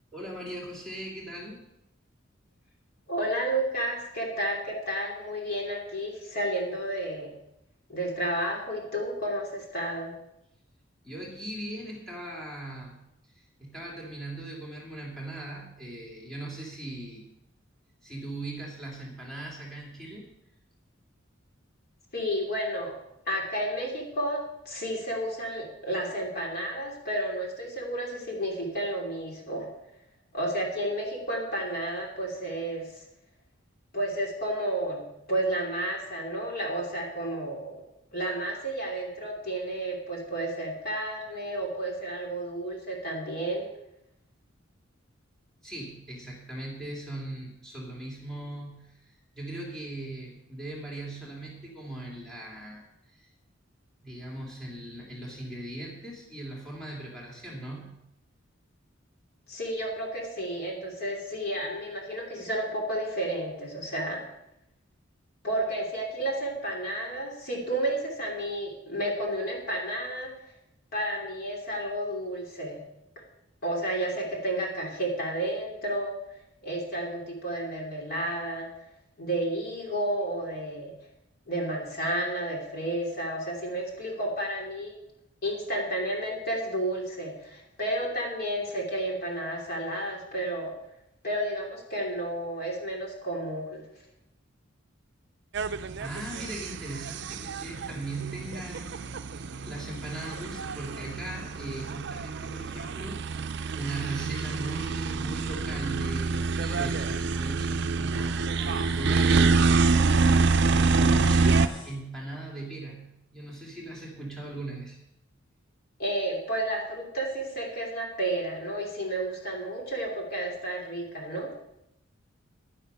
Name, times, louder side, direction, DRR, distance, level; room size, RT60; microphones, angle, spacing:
voice 1, 0.1-1.6 11.0-13.0 13.3-17.3 18.0-20.2 45.6-52.9 53.1-53.3 54.0-58.0 96.0-103.2 103.7-108.4 108.9-109.9 110.3-115.0, right 2 dB, ahead, -4 dB, 2.8 m, -39 dB
voice 2, 3.1-7.3 7.9-10.1 22.1-23.0 23.3-29.7 30.3-32.9 33.9-37.8 38.1-43.7 59.5-64.3 65.4-70.3 70.9-72.8 73.6-76.2 76.6-78.7 79.2-80.9 81.5-85.0 85.4-90.7 91.2-93.8 116.0-121.5, right 1 dB, 45° left, 0 dB, 2.7 m, -31 dB
sound 1, 95.5-111.7, right 4 dB, 55° right, 0.5 m, -26 dB
sound 2, 108.6-111.9, equal, 20° left, 4.6 m, -42 dB
11.0 x 10.5 x 5.6 m, 0.82 s
head